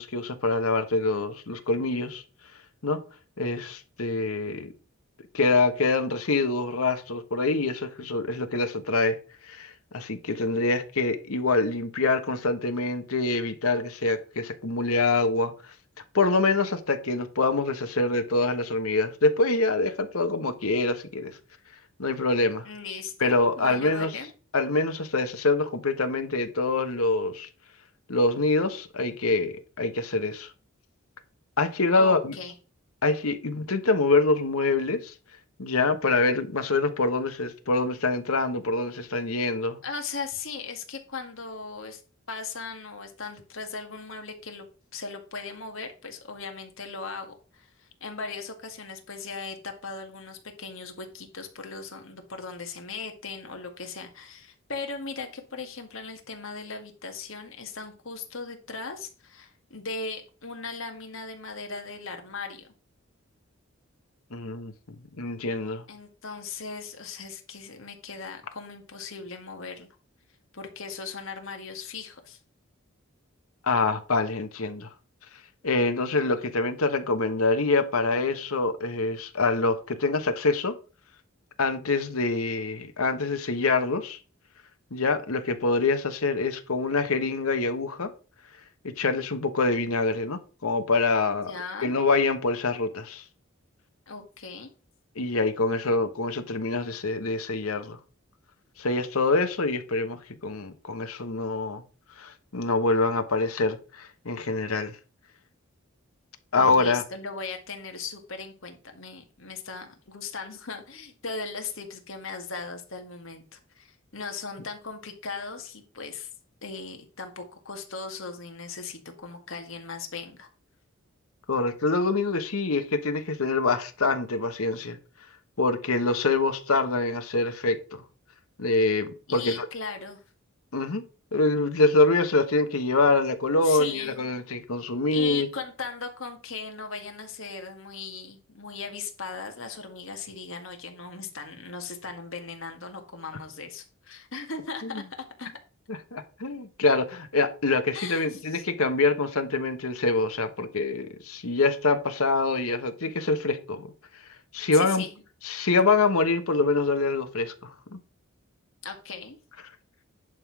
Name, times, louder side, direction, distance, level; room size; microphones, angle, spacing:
voice 1, 0.0-2.2 2.8-3.0 3.4-4.7 5.3-9.2 9.5-15.5 16.1-21.4 22.0-22.6 23.2-24.2 24.5-27.5 28.1-30.5 31.6-32.3 33.0-35.1 35.6-39.8 64.3-65.8 73.7-74.9 75.6-80.8 81.6-84.2 84.9-88.1 88.8-91.5 91.8-93.2 95.2-98.0 98.8-101.8 102.2-104.9 106.5-107.0 121.5-125.0 125.6-128.0 128.6-129.6 130.7-131.0 131.3-135.5 144.8-144.9 145.9-153.9 154.5-155.0 155.4-158.0, left 3 dB, 90° left, 1.2 m, -25 dB
voice 2, 22.6-24.3 31.9-32.5 39.8-42.0 42.3-44.7 44.9-62.7 65.9-69.9 70.5-72.4 91.5-91.9 94.1-94.7 106.5-116.3 116.6-120.5 129.3-130.2 133.6-134.3 135.1-145.0 145.4-145.5 147.9-148.6 154.7-155.1 158.8-159.4, left 4 dB, 70° left, 1.9 m, -38 dB
10.5 x 3.8 x 6.0 m
head